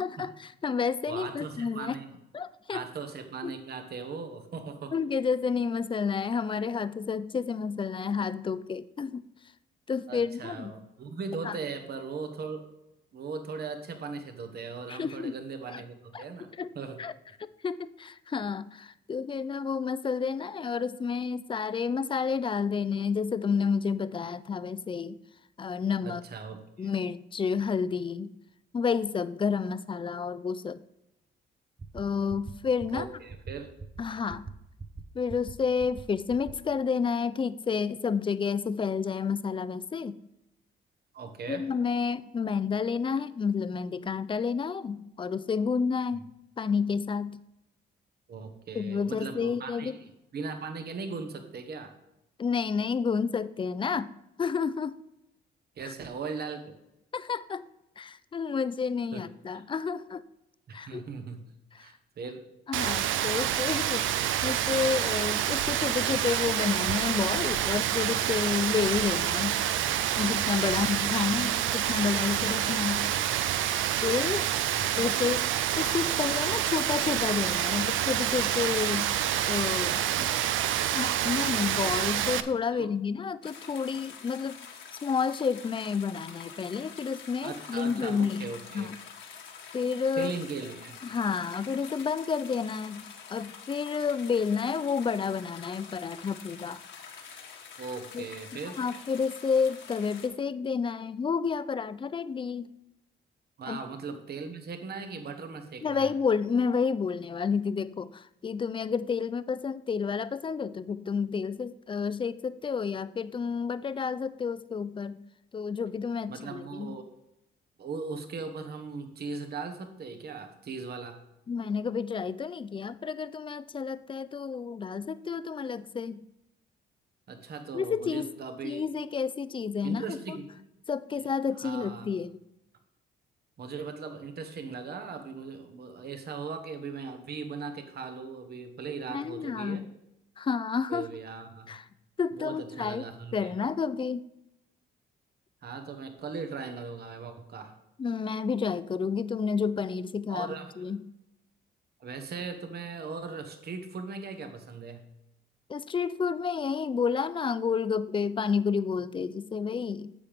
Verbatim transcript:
वैसे वो नहीं हाथों से पसंद है। पानी, हाथों से पानी खाते हो। उनके जैसे नहीं मसलना है, हमारे हाथों से अच्छे से मसलना है हाथ धो के। तो फिर अच्छा, ना, वो भी धोते हाँ। हैं पर वो थोड़ वो थोड़े अच्छे पानी से धोते हैं और हम थोड़े गंदे पानी से धोते हैं ना। हाँ, तो फिर ना वो मसल देना है और उसमें सारे मसाले डाल देने हैं जैसे तुमने मुझे बताया था वैसे ही। अ, नमक, अच्छा, ओके। मिर्च, हल्दी, वही सब, गरम मसाला और वो सब। अ, फिर ना, ओके, फिर? हाँ, फिर उसे फिर से मिक्स कर देना है ठीक से, सब जगह ऐसे फैल जाए मसाला वैसे। ओके। फिर हमें मैदा लेना है, मतलब मैदे का आटा लेना है और उसे गूंदना है पानी के साथ। ओके, फिर वो मतलब जैसे वो ही पानी, रेडी। बिना पानी के नहीं गूंथ सकते क्या? नहीं नहीं, गूंद सकते हैं ना। कैसे, ऑयल डाल के? मुझे नहीं आता। फिर? हाँ, तो फिर उसे अ, उसके छोटे छोटे वो बनाने हैं बॉल, और फिर उसे बेल देना है, जितना बड़ा हमें खाना है उतना बड़ा उसे रखना है। फिर उसे उसी पहले ना छोटा छोटा देना है, मतलब छोटे छोटे। नहीं, बॉल तो थोड़ा बेलेंगे ना, तो थोड़ी मतलब स्मॉल शेप में बनाना है पहले, फिर उसमें अच्छा फिलिंग अच्छा, भरनी ओके है। ओके। हाँ, फिर, फीलिंग के लिए? हाँ, फिर उसे बंद कर देना है और फिर बेलना है, वो बड़ा बनाना है पराठा पूरा। ओके, फिर? हाँ, फिर उसे तवे पे सेक देना है, हो गया पराठा रेडी। अब वाह, मतलब तेल में सेकना है कि बटर में मैं सेकना वही है? बोल मैं वही बोलने वाली थी, देखो कि तुम्हें अगर तेल में पसंद तेल वाला पसंद है तो फिर तुम तेल से अ, सेक सकते हो, या फिर तुम बटर डाल सकते हो उसके ऊपर, तो जो भी तुम्हें अच्छा मतलब लगे। वो, वो उसके ऊपर हम चीज डाल सकते हैं क्या, चीज वाला? मैंने कभी ट्राई तो नहीं किया, पर अगर तुम्हें अच्छा लगता है तो डाल सकते हो तुम अलग से। अच्छा, तो वैसे मुझे चीज तो अभी चीज एक ऐसी चीज है ना जो इंटरेस्टिंग। सबके साथ अच्छी लगती है। हाँ, मुझे मतलब इंटरेस्टिंग लगा अभी मुझे। ऐसा हुआ कि अभी मैं अभी बना के खा लूँ, अभी भले ही है रात हो ना। चुकी है। हाँ। फिर भी हाँ, तो बहुत तुम अच्छा ट्राई लगा सुन के। करना कभी। हाँ, तो मैं कल ही ट्राई करूंगा मैं, पक्का। मैं भी ट्राई करूंगी, तुमने जो पनीर सिखाया और मुझे। वैसे तुम्हें और स्ट्रीट फूड में क्या क्या पसंद है? स्ट्रीट फूड में यही बोला ना, गोलगप्पे, पानी पूरी बोलते हैं जिसे, वही।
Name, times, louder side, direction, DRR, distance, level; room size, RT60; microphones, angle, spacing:
voice 1, 0.0-2.0 2.3-2.8 3.4-3.5 4.9-9.2 9.9-10.8 11.4-11.6 14.9-15.4 15.7-15.8 16.1-16.2 16.6-16.7 17.0-17.1 17.4-25.2 25.6-26.2 26.8-28.3 28.7-30.8 31.9-33.1 34.0-34.4 35.1-40.2 41.5-46.2 46.6-47.4 48.7-50.0 52.4-54.1 54.4-55.0 55.8-55.9 57.1-57.6 58.0-60.2 60.7-61.0 61.7-61.9 62.7-69.6 70.2-73.1 74.0-74.5 75.0-75.4 75.8-79.2 79.5-80.0 80.9-84.6 85.0-89.0 89.7-90.3 91.0-96.8 98.1-98.3 98.8-102.7 103.7-103.8 105.8-115.2 115.5-117.0 121.5-126.2 127.7-128.3 128.6-130.4 130.9-132.4 139.1-139.9 140.4-141.1 141.7-141.8 142.2-143.1 143.3-144.2 148.0-151.0 155.7-160.1, left 6 dB, 25° left, 15 dB, 0.4 m, -30 dB
voice 2, 1.1-2.2 2.7-4.9 10.1-12.7 13.1-16.5 16.7-17.0 26.0-26.9 32.9-33.7 41.1-41.7 46.1-46.2 48.3-51.9 55.8-56.7 59.1-59.2 59.5-59.6 60.7-61.4 61.8-62.4 70.7-70.8 71.2-71.3 74.3-75.5 75.8-76.0 80.2-81.0 82.7-82.9 87.4-88.9 90.2-90.9 97.8-98.8 103.6-106.1 116.3-117.1 117.8-121.2 127.3-128.8 129.8-130.4 131.1-131.3 131.5-132.1 133.6-139.8 140.9-141.7 142.3-143.5 145.6-147.7 150.3-150.7 152.0-155.0, right 5 dB, 55° right, 7 dB, 1.2 m, -39 dB
sound 1, 31.8-32.0 32.3-32.5 32.8-33.0 33.3-33.5 33.8-34.0 34.3-34.5 34.8-35.0 35.3-35.5 35.8-36.0 36.3-36.5, right 4 dB, 20° right, 0.7 m, -40 dB
Rain, 62.7-82.4, right 11 dB, 80° right, 0.5 m, -28 dB
sound 2, 83.4-100.3, left 6 dB, 70° left, 1.5 m, -47 dB
10.0 x 7.2 x 3.5 m, 0.85 s
cardioid pair, 90°, 20 cm